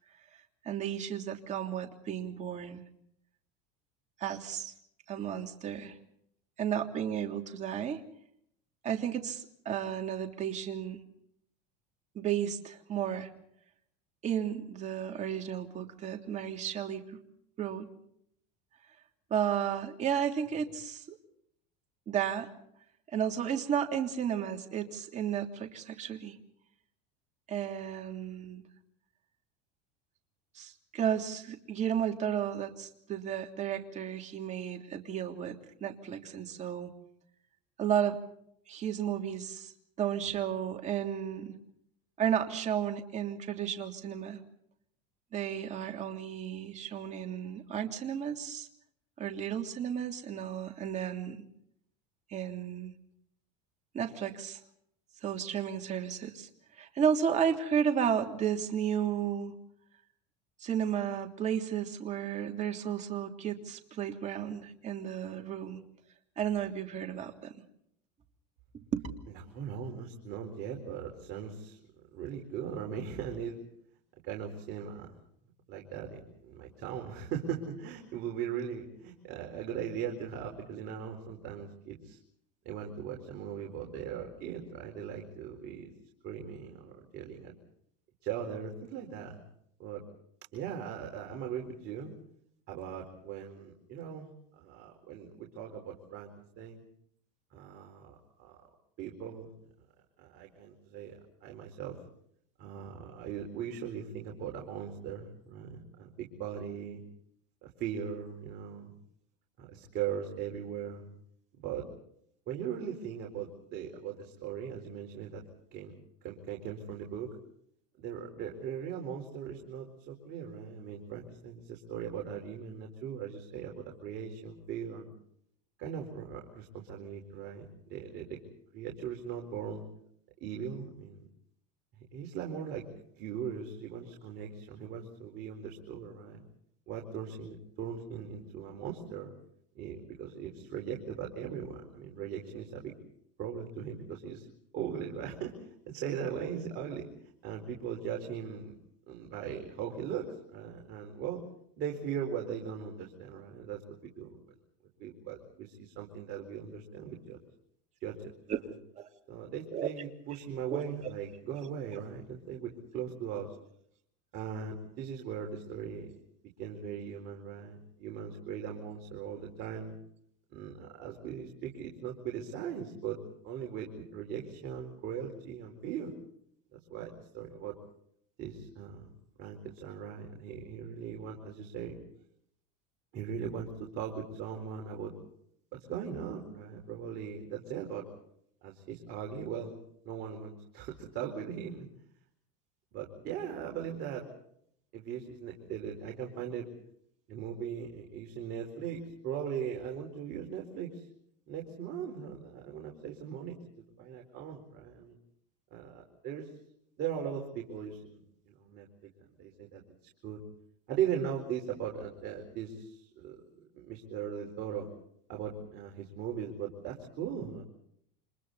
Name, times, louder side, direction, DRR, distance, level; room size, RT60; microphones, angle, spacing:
voice 1, 0.6-2.8 4.2-4.7 5.1-6.0 6.6-8.0 8.8-11.0 12.1-13.3 14.2-17.2 17.6-17.9 19.3-21.2 22.1-22.5 23.1-26.4 27.5-28.6 30.5-36.9 37.8-38.2 38.7-39.7 40.0-41.5 42.2-44.4 45.3-48.7 49.2-51.4 52.3-52.9 53.9-54.6 55.2-59.5 60.6-65.8 66.4-67.5 68.9-69.1 158.5-158.6 158.9-159.1 159.7-159.9, right 8 dB, 35° right, 3 dB, 3.2 m, -33 dB
voice 2, 69.5-71.8 72.1-73.6 74.2-75.1 75.7-82.2 82.6-85.9 86.2-87.5 88.2-89.4 89.8-90.0 90.5-92.1 92.7-94.3 94.6-96.8 97.5-98.7 99.0-99.5 100.2-102.0 102.6-107.0 107.6-108.9 109.6-111.0 111.6-111.9 112.5-115.4 115.7-115.9 116.2-117.3 118.0-125.1 125.8-128.4 128.7-129.9 130.4-131.3 132.1-132.9 133.2-136.4 136.9-139.3 139.7-142.9 143.4-144.5 144.7-147.1 147.4-148.8 149.1-151.4 151.8-154.4 155.0-157.4 158.0-158.2 159.3-163.5 164.3-166.1 166.6-169.9 170.5-176.1 176.7-177.8 178.4-179.1 179.4-182.0 183.1-185.2 185.7-188.0 188.6-189.7 190.0-191.9 192.9-194.3 194.9-196.7 197.3-201.1 201.5-203.6 204.0-205.2 205.7-206.5 207.0-208.9 209.4-209.8 210.2-210.4 210.9-214.9 215.3-217.6, right 8 dB, 50° right, 1 dB, 4.6 m, -39 dB
29.5 x 27.0 x 4.2 m, 0.71 s
supercardioid pair, 125°, 21 cm